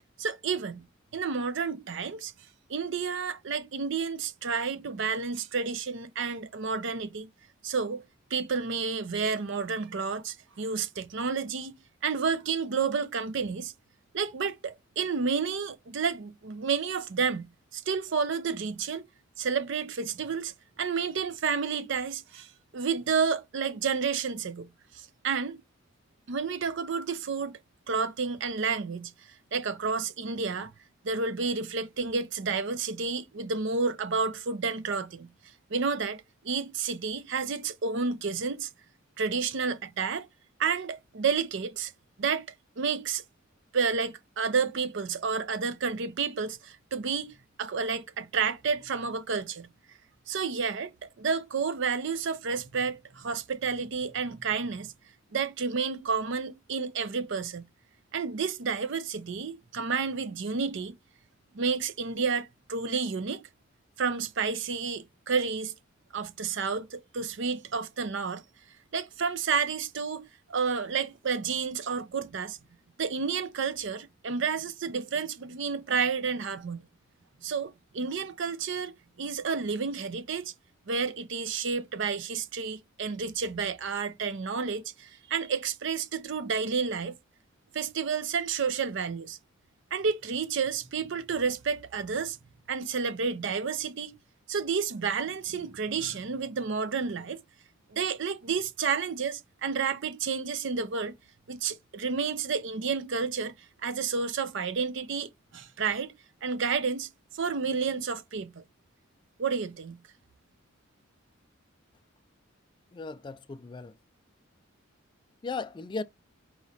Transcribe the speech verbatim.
So even in the modern times, India, like Indians try to balance tradition and modernity. So people may wear modern clothes, use technology, and work in global companies. Like, but in many, like many of them, still follow the ritual, celebrate festivals, and maintain family ties with the like generations ago. And when we talk about the food, clothing, and language, like across India, there will be reflecting its diversity with the more about food and clothing. We know that each city has its own cuisines, traditional attire, and delicates that makes uh, like other peoples or other country peoples to be uh, like attracted from our culture. So, yet, the core values of respect, hospitality, and kindness that remain common in every person. And this diversity, combined with unity, makes India truly unique. From spicy curries of the south to sweet of the north, like from saris to uh, like uh, jeans or kurtas, the Indian culture embraces the difference between pride and harmony. So, Indian culture is a living heritage where it is shaped by history, enriched by art and knowledge, and expressed through daily life, festivals, and social values. And it reaches people to respect others and celebrate diversity. So, these balance in tradition with the modern life, they like these challenges and rapid changes in the world, which remains the Indian culture as a source of identity, pride, and guidance for millions of people. What do you think? Yeah, that's good. Well, yeah, Indian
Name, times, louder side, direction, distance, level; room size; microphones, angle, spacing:
voice 1, 0.2-0.8 1.1-2.3 2.7-7.3 7.6-8.0 8.3-11.7 12.0-13.7 14.1-19.0 19.4-25.6 26.3-27.6 27.9-29.1 29.5-30.7 31.0-35.3 35.7-38.7 39.2-40.3 40.6-41.9 42.2-42.5 42.8-43.2 43.7-47.3 47.6-49.7 50.3-54.9 55.3-57.6 58.1-61.0 61.5-63.4 64.0-65.7 66.1-68.4 68.9-72.6 73.0-76.8 77.4-78.9 79.2-80.5 80.9-87.1 87.7-89.4 89.9-92.4 92.7-94.2 94.5-97.4 97.9-101.1 101.5-103.5 103.8-106.1 106.4-108.6 109.4-110.0, right 5 dB, 60° right, 0.5 m, -30 dB
voice 2, 112.9-113.9 115.4-116.0, left 4 dB, 20° left, 0.3 m, -36 dB
4.8 x 3.0 x 2.7 m
head